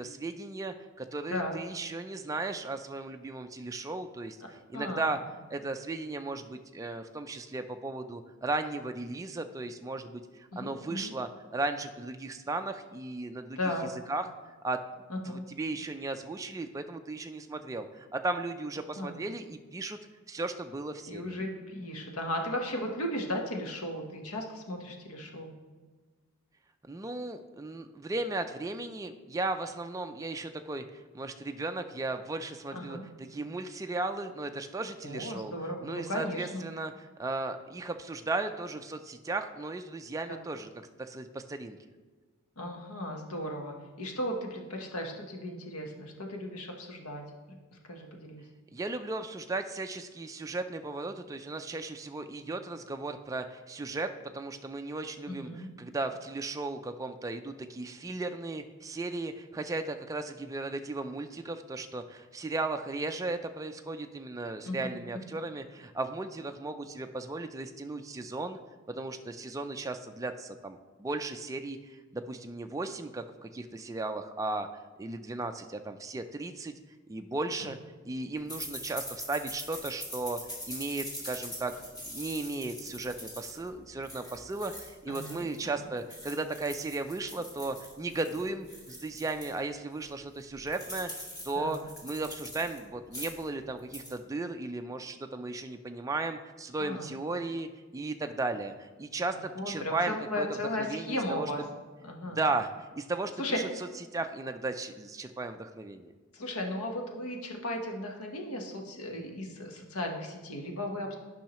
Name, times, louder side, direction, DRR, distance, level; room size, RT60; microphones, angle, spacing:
voice 1, 0.0-5.2 5.5-13.6 14.1-14.3 14.6-14.8 15.3-20.0 20.3-21.4 26.9-35.5 35.8-40.7 41.0-41.8 48.7-55.5 55.8-68.6 68.9-74.7 75.0-76.7 77.1-77.8 78.0-80.4 80.7-81.7 82.0-91.1 91.4-101.5 102.3-103.7 104.1-106.1, right 2 dB, 15° right, 6 dB, 0.3 m, -36 dB
voice 2, 4.7-5.1 10.5-11.1 13.6-13.9 15.1-15.5 19.0-19.1 21.1-25.5 32.7-33.0 35.0-36.7 42.6-48.4 55.3-55.7 64.7-65.0 77.6-77.7 85.1-85.7 91.5-91.9 96.8-97.1 99.5-101.6 102.0-102.4 103.4-103.6 106.3-111.2, left 1 dB, 75° left, 2 dB, 1.1 m, -36 dB
sound 1, 78.5-85.6 86.0-89.6 90.0-90.1 90.3-92.8 93.0-93.5 93.8-94.1, equal, 15° left, 1.5 m, -43 dB
10.5 x 5.5 x 3.0 m, 1.3 s
head